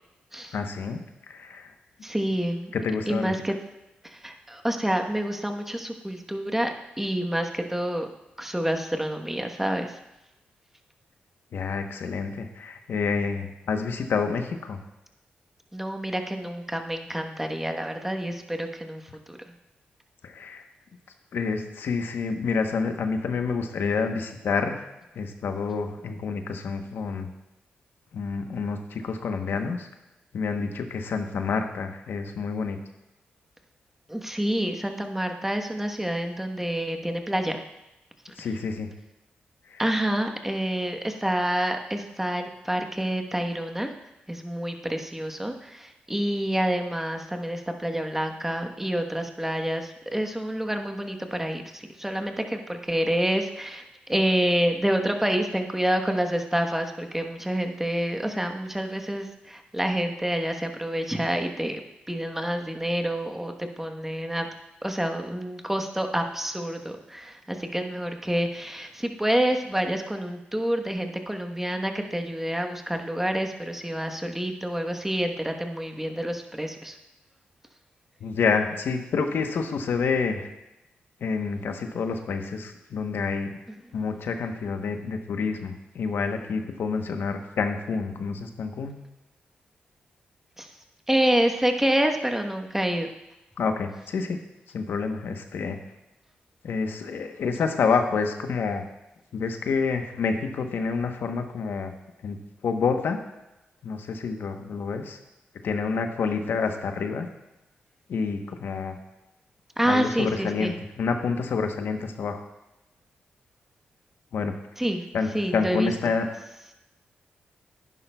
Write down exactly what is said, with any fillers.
Ah, sí. Sí, ¿Qué te y gusta de más ellos? que, o sea, me gusta mucho su cultura y más que todo su gastronomía, ¿sabes? Ya, excelente. Eh, ¿has visitado México? No, mira que nunca me encantaría, la verdad, y espero que en un futuro. Eh, sí, sí, mira, sabe- a mí también me gustaría visitar. He estado en comunicación con mm, unos chicos colombianos y me han dicho que Santa Marta es muy bonito. Sí, Santa Marta es una ciudad en donde tiene playa. Sí, sí, sí. Ajá, eh, está, está el Parque Tayrona, es muy precioso. Y además también está Playa Blanca y otras playas. Es un lugar muy bonito para ir, sí. Solamente que porque eres eh, de otro país, ten cuidado con las estafas, porque mucha gente, o sea, muchas veces la gente de allá se aprovecha y te piden más dinero o te ponen, a- o sea, un costo absurdo. Así que es mejor que si puedes, vayas con un tour de gente colombiana que te ayude a buscar lugares, pero si vas solito o algo así, entérate muy bien de los precios. Ya, sí, creo que esto sucede en casi todos los países donde hay mucha cantidad de, de turismo. Igual aquí te puedo mencionar Cancún. ¿Conoces Cancún? Eh, sé qué es, pero nunca he ido. Ah, ok, sí, sí, sin problema. Este, es, es hasta abajo, es como, ves que México tiene una forma como en bota, no sé si lo, lo ves, que tiene una colita hasta arriba y como Ah, algo sí, sí, sí. sobresaliente, una punta sobresaliente hasta abajo. Bueno, Sí, Can- sí, lo he Cancún visto. está,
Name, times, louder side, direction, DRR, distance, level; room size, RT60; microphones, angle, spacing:
voice 1, 0.5-1.0 1.3-1.7 2.7-3.3 11.5-14.8 20.2-20.6 21.3-24.8 25.1-27.3 28.1-29.9 30.3-32.8 38.4-38.9 39.7-39.8 78.2-80.5 81.2-83.5 83.9-89.0 93.6-94.4 94.7-95.8 96.6-98.8 99.3-101.9 102.2-102.4 102.6-103.2 103.8-105.2 105.6-107.3 108.1-109.0 109.9-112.5 114.3-114.5 115.1-116.3, left 5 dB, 75° left, 6 dB, 0.9 m, -28 dB
voice 2, 2.0-2.7 3.1-3.5 4.0-8.1 8.4-10.0 15.7-19.0 19.3-19.4 34.1-37.6 39.8-43.9 44.3-64.5 64.8-77.0 90.6-90.7 91.1-93.1 109.8-110.7 114.8-115.0 115.3-115.9, right 1 dB, 10° right, 5 dB, 1.1 m, -28 dB
11.0 x 10.0 x 2.3 m, 0.94 s
cardioid pair, 55°, 4 cm